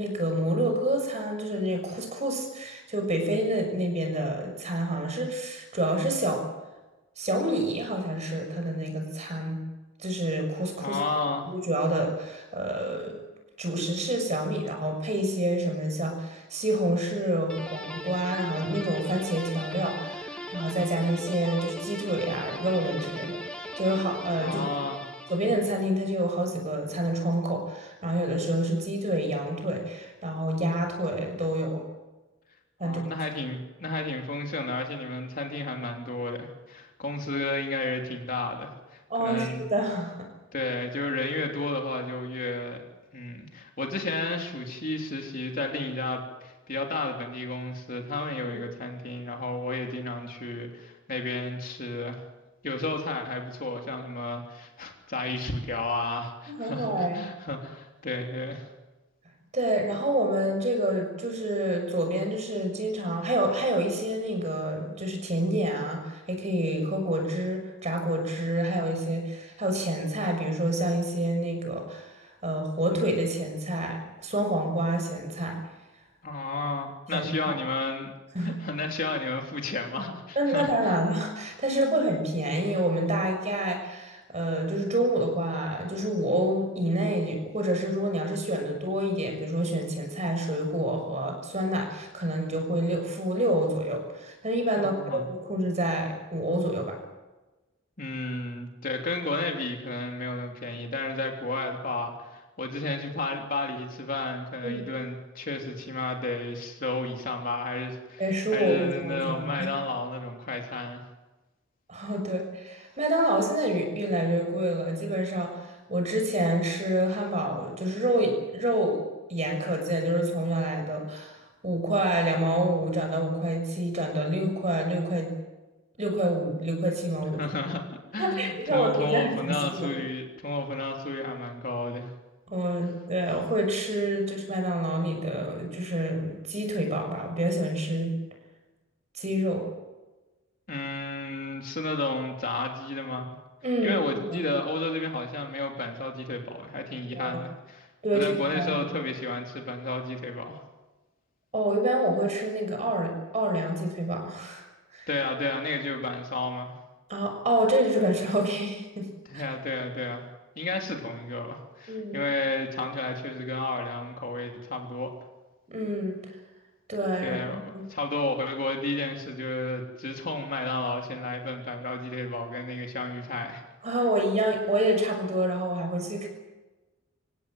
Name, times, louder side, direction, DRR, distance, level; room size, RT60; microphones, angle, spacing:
voice 1, 0.0-6.4 7.2-9.6 10.0-11.0 11.5-13.2 13.6-24.6 25.3-31.8 32.8-33.0 39.1-40.2 48.4-48.6 56.6-57.2 59.5-75.6 77.1-77.5 78.3-78.6 80.4-97.0 104.6-104.8 108.2-109.7 111.9-119.0 119.3-125.3 126.0-127.4 128.2-130.0 132.5-138.1 139.2-139.7 143.6-144.4 147.1-147.4 148.0-148.8 151.5-154.7 154.9-155.1 157.1-159.4 161.9-162.3 165.7-166.3 166.9-167.8 173.8-176.3, right 1 dB, 35° right, 5 dB, 6.4 m, -28 dB
voice 2, 10.8-11.5 24.4-25.0 32.8-39.6 40.5-42.8 43.1-52.2 52.6-58.7 76.2-78.1 78.4-80.9 81.7-82.0 94.7-95.3 98.0-108.2 108.5-111.0 127.4-127.9 128.1-132.1 140.7-143.3 143.8-147.9 148.1-150.6 155.1-156.8 159.3-160.2 160.6-165.1 167.2-173.6, left 2 dB, 45° left, 2 dB, 3.5 m, -32 dB
sound 1, 17.5-25.8, equal, 5° left, 1.5 m, -39 dB
27.5 x 17.0 x 8.1 m, 1.1 s
head